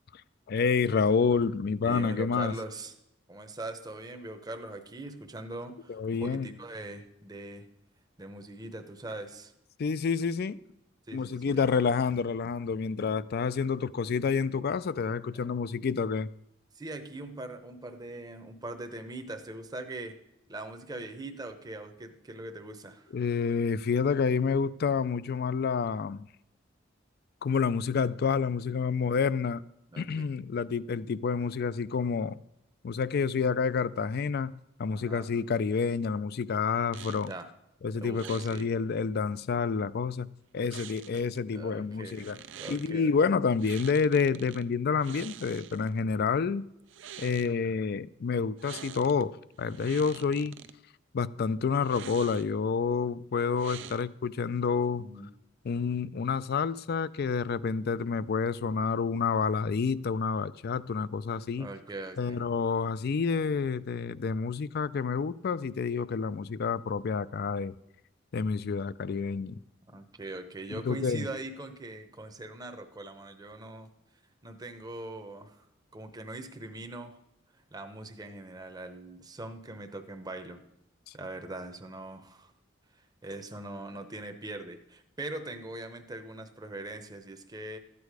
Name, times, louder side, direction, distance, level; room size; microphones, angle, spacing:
voice 1, 0.5-2.5 5.9-6.5 9.8-10.6 11.1-16.3 23.1-26.3 27.4-29.6 30.0-32.4 32.8-37.3 37.8-42.4 42.7-46.7 47.2-50.6 51.1-55.1 55.7-61.7 62.2-67.7 68.3-69.6 70.7-71.3, left 5 dB, 55° left, 0.4 m, -29 dB
voice 2, 1.8-2.9 3.3-7.7 8.2-9.5 11.1-12.0 15.3-15.5 16.7-20.2 20.5-23.1 29.9-30.3 34.9-35.3 37.2-37.5 38.0-38.7 41.5-43.1 55.0-55.3 61.6-62.4 69.9-73.9 74.4-75.7 75.9-77.2 77.7-80.6 81.1-82.5 83.2-87.8, right 2 dB, 20° right, 0.8 m, -41 dB
sound 1, 36.9-37.4 38.1-38.7 40.7-41.4 42.0-42.9 43.6-44.6 45.0-46.0 46.8-47.5 48.6-49.2 49.6-50.7 51.8-52.6 53.6-54.3, right 9 dB, 70° right, 0.5 m, -46 dB
13.5 x 8.4 x 4.8 m
head